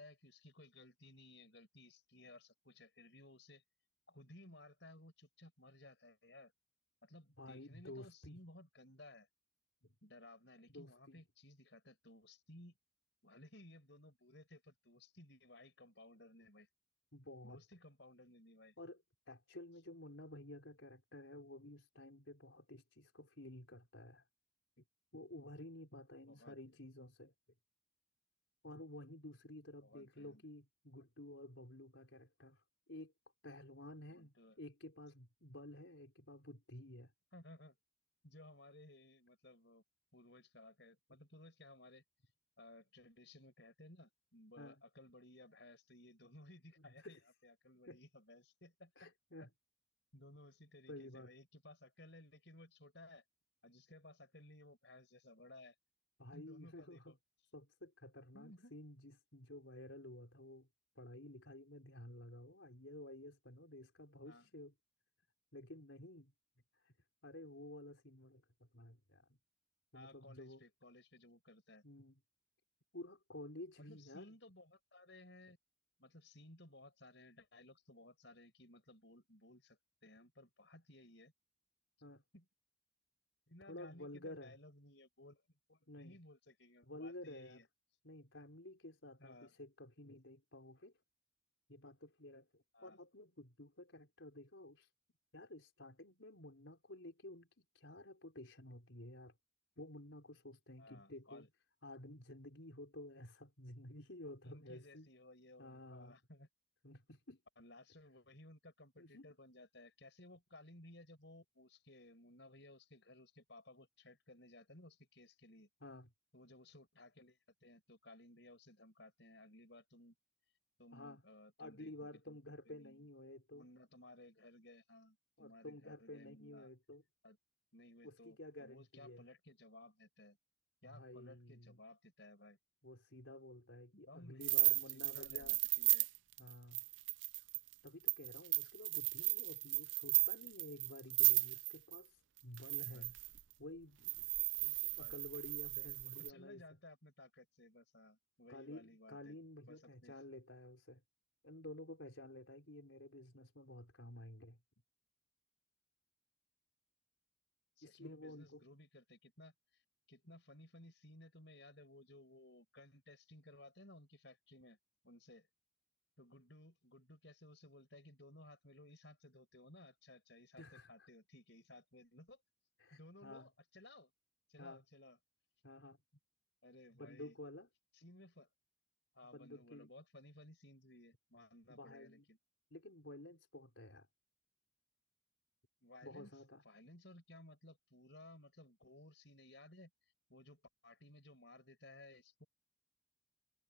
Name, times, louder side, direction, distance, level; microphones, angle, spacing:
voice 1, 0.0-3.6 4.1-6.5 7.0-9.3 10.0-12.7 13.2-16.7 17.4-18.7 26.3-26.5 29.8-30.4 34.1-34.6 37.3-37.8 38.2-39.8 40.1-42.0 42.6-49.1 50.1-53.2 53.6-55.7 56.3-57.2 58.3-58.7 64.2-64.5 69.9-71.8 73.8-75.6 76.0-81.3 82.3-82.5 83.5-87.6 89.2-89.5 92.7-93.0 100.8-101.5 104.4-106.5 107.6-115.7 116.3-120.1 120.8-122.4 122.7-123.0 123.5-126.7 127.2-127.4 127.7-130.4 130.8-132.6 133.9-136.1 142.9-143.1 144.9-145.1 146.2-149.4 149.7-150.1 157.8-159.5 160.1-164.8 165.0-165.5 166.2-170.6 170.9-172.4 172.9-174.1 174.5-175.2 176.6-177.4 178.0-178.5 179.1-182.4 185.8-186.3 186.7-189.9 190.3-192.5, left 1 dB, 65° left, 5.4 m, -59 dB
voice 2, 7.4-8.4 9.8-10.0 10.7-11.2 17.1-17.6 18.8-24.2 24.8-24.9 25.1-27.3 28.6-32.6 32.9-33.1 33.4-37.1 44.6-44.8 46.8-47.2 47.9-48.0 49.0-49.5 50.9-51.3 56.2-57.1 57.5-60.7 61.0-64.7 65.5-66.3 66.7-66.9 67.2-69.3 69.9-70.6 71.8-72.2 72.9-74.3 82.0-82.2 83.6-84.6 85.9-86.2 86.9-87.6 88.0-91.0 91.7-94.9 95.3-99.4 99.8-101.5 101.8-105.1 105.6-106.2 106.8-107.4 109.0-109.3 115.8-116.1 120.9-121.2 121.6-123.7 125.4-127.0 128.0-129.2 130.8-131.8 132.8-135.6 136.4-136.8 137.8-143.2 143.6-146.8 148.5-151.0 151.4-154.6 157.8-158.6 170.6-171.1 172.8-173.5 174.6-174.8 175.6-176.0 176.9-177.7 179.3-179.9 181.7-182.2 182.7-184.1 186.0-186.6, left 1 dB, 80° left, 4.6 m, -53 dB
sound 1, 134.4-142.0 142.5-143.4 144.0-146.3, right 19 dB, 75° right, 0.6 m, -35 dB
head